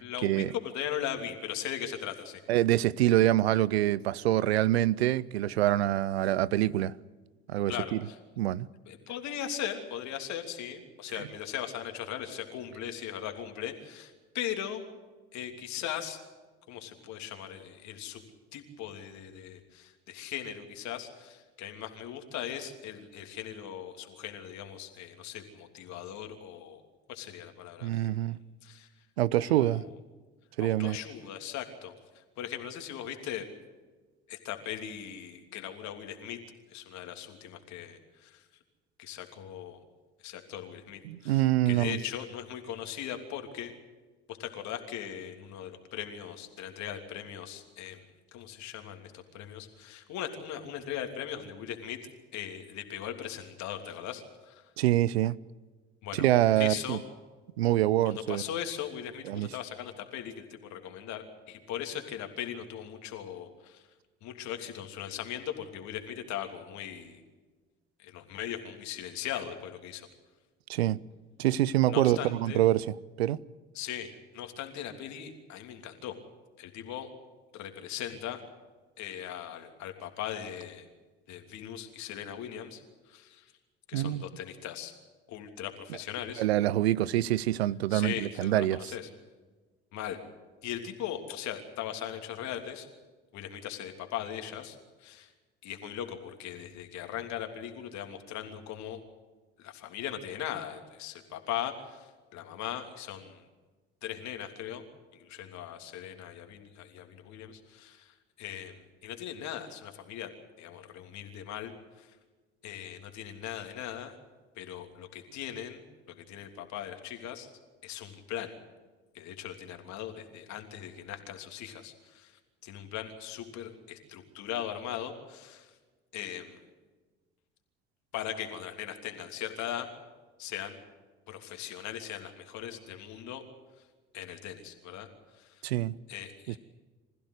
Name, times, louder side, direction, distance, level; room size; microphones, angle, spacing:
voice 1, 0.0-2.4 7.7-8.2 8.9-14.8 15.3-16.2 16.7-18.2 18.5-26.8 27.1-28.1 28.6-28.9 29.4-29.9 30.6-33.5 34.3-36.4 36.7-38.4 39.0-39.8 40.2-43.7 44.3-48.1 48.3-52.0 52.3-54.7 56.0-56.3 56.6-57.0 58.0-63.8 64.2-67.2 68.0-70.1 71.9-72.6 73.7-76.1 76.6-77.1 77.5-78.4 79.0-80.8 81.3-83.5 83.9-84.9 85.3-86.5 87.9-89.0 89.9-90.2 90.6-92.9 93.3-95.3 95.6-99.0 99.6-103.4 104.0-104.9 105.1-110.3 110.6-112.1 112.6-114.1 114.6-117.5 117.8-118.5 119.1-125.7 126.1-126.6 128.1-129.9 130.4-130.8 131.3-133.4 134.1-135.1 135.3-135.6 136.1-136.6, left 10 dB, 65° left, 3.1 m, -39 dB
voice 2, 2.5-6.9 7.5-8.0 8.4-8.7 11.2-11.3 27.8-28.4 29.2-29.8 30.6-31.0 41.0-42.0 54.8-55.4 56.1-57.0 57.6-58.4 59.2-59.5 70.7-71.0 71.4-73.4 83.9-84.2 86.4-88.8 135.6-136.0 136.5-136.6, right 14 dB, 85° right, 0.6 m, -26 dB
25.5 x 15.5 x 8.1 m
hypercardioid pair, 55°, 31 cm